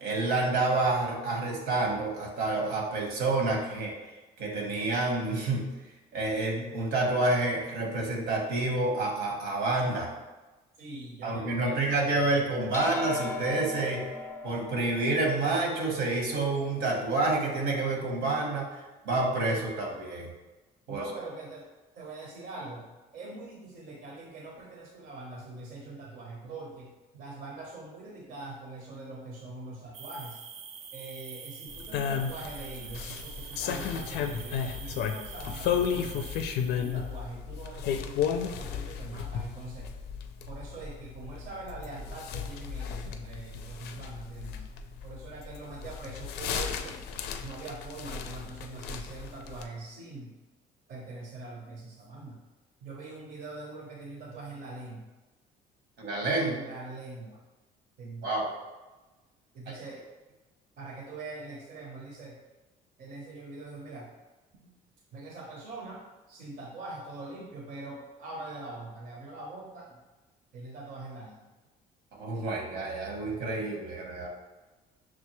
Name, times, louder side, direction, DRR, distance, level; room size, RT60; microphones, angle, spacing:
voice 1, 0.0-3.9 4.4-5.7 6.1-10.1 11.2-14.1 14.4-18.7 19.0-20.3 20.9-21.0 56.0-56.6 58.2-58.5 72.1-74.3, right 2 dB, 80° right, -1 dB, 1.2 m, -28 dB
voice 2, 10.8-12.0 15.9-16.0 20.9-21.7 22.0-22.9 23.1-30.4 30.9-36.3 36.7-39.9 40.5-44.7 45.0-47.1 47.4-50.3 50.9-52.4 52.8-55.1 56.4-57.4 58.0-58.5 59.5-60.0 60.8-62.4 63.0-64.1 65.1-66.0 66.3-70.0 70.5-71.5, right 2 dB, 55° right, -1 dB, 0.7 m, -43 dB
sound 1, 12.7-17.4, left 3 dB, 15° left, 0.5 m, -39 dB
sound 2, 29.9-37.2, right 6 dB, 40° right, 0.4 m, -45 dB
sound 3, 31.7-49.6, left 7 dB, 75° left, 0.4 m, -34 dB
6.0 x 2.2 x 3.0 m, 1.1 s
cardioid pair, 110°, 17 cm